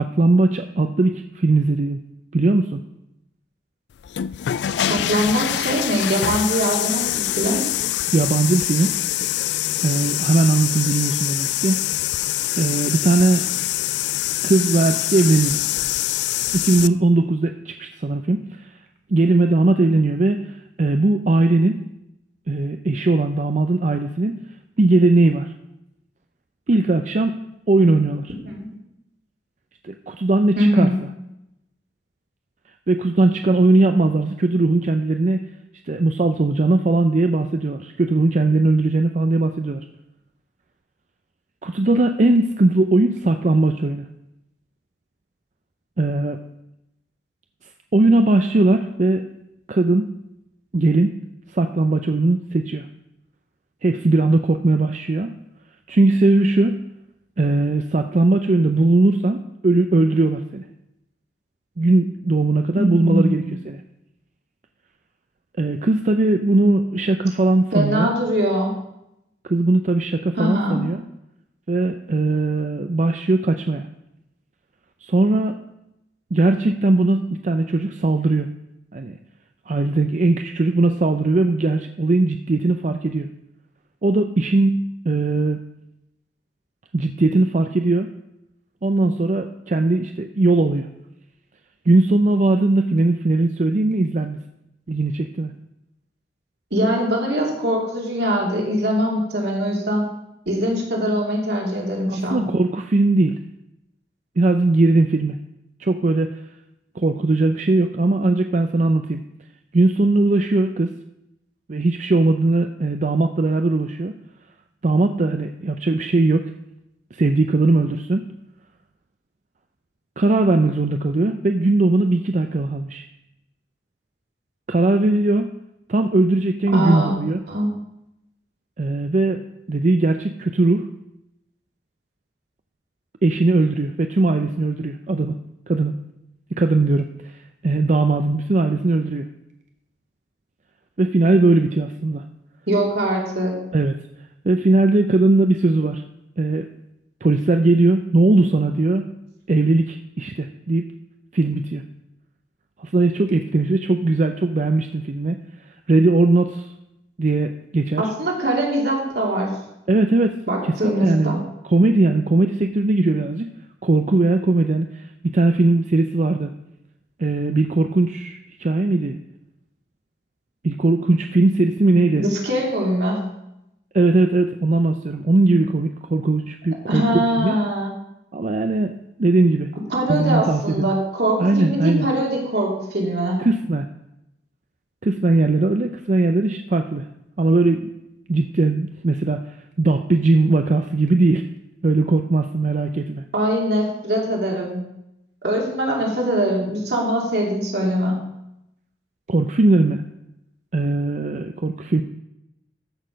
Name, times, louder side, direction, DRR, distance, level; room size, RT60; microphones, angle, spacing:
voice 1, 0.0-2.0 2.3-2.8 8.1-9.0 9.8-12.0 12.6-13.5 14.4-15.6 16.5-18.7 19.1-21.8 22.5-24.4 24.8-25.5 26.7-27.4 27.7-28.3 29.8-30.9 32.9-35.4 35.9-39.8 41.6-44.1 46.0-46.4 47.9-49.2 49.7-50.2 50.7-51.2 51.5-52.9 53.8-55.3 55.9-56.8 57.4-60.6 61.8-63.8 65.6-68.1 69.4-71.0 71.7-73.9 75.0-75.6 76.3-78.5 78.9-79.2 79.7-83.3 84.0-85.6 86.9-88.1 88.8-90.9 91.9-94.4 94.9-95.5 102.1-103.4 104.4-105.4 105.8-106.3 107.0-109.2 109.7-110.9 111.7-114.1 114.8-116.4 117.1-118.3 120.2-123.0 124.7-125.5 125.9-127.4 128.8-130.9 133.2-135.4 135.7-136.0 136.6-139.3 141.0-142.2 143.7-143.9 144.4-146.0 146.4-146.7 147.2-149.1 149.5-150.8 151.3-151.8 152.8-155.4 155.9-156.7 157.2-158.1 159.9-160.4 160.6-161.4 161.7-163.5 163.8-166.5 167.2-169.2 170.6-172.2 173.9-177.6 178.3-179.7 180.1-180.9 181.4-182.1 183.4-183.9 185.0-187.1 187.4-187.9 188.3-189.4 189.8-191.5 191.8-193.2 199.3-200.0 200.7-202.0, right 2 dB, 45° right, 7 dB, 0.5 m, -19 dB
sound 1, 4.0-16.9, left 13 dB, 75° left, 0.3 m, -24 dB
voice 2, 4.9-7.6 28.5-28.7 30.6-30.9 62.8-63.5 67.7-68.7 70.4-70.8 96.7-100.1 100.5-102.4 126.7-127.1 127.5-127.7 142.7-143.5 158.0-159.5 160.5-161.4 172.2-173.2 176.9-177.9 179.9-183.4 193.3-194.8 195.4-198.2, equal, 70° right, -1 dB, 2.8 m, -22 dB
14.0 x 6.5 x 5.3 m, 0.84 s
head